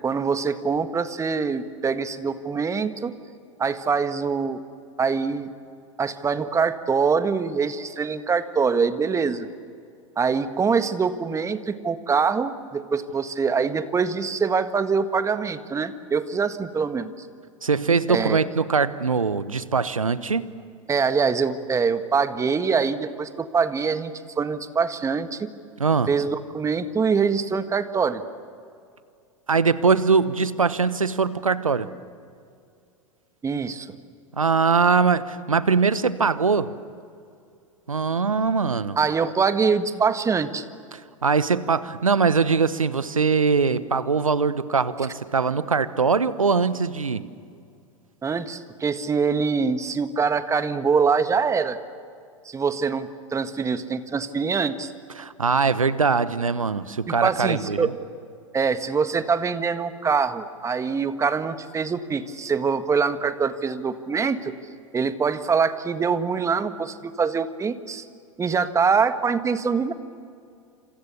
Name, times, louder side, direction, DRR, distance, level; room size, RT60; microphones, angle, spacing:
voice 1, 0.0-3.1 3.6-4.6 5.0-5.5 6.0-9.5 10.2-17.3 18.1-18.4 20.9-25.5 26.1-28.2 33.4-33.9 39.0-40.6 48.2-51.8 52.4-54.9 57.1-57.9 58.5-64.5 64.9-68.0 68.4-69.9, right 5 dB, 20° right, 10 dB, 1.6 m, -24 dB
voice 2, 17.6-20.5 25.8-26.1 29.5-31.9 34.4-36.7 37.9-39.0 40.9-47.3 55.2-57.9, right 5 dB, 85° right, 15 dB, 1.1 m, -22 dB
30.0 x 27.0 x 7.0 m, 2.3 s
figure-of-eight pair, 90°, 17 cm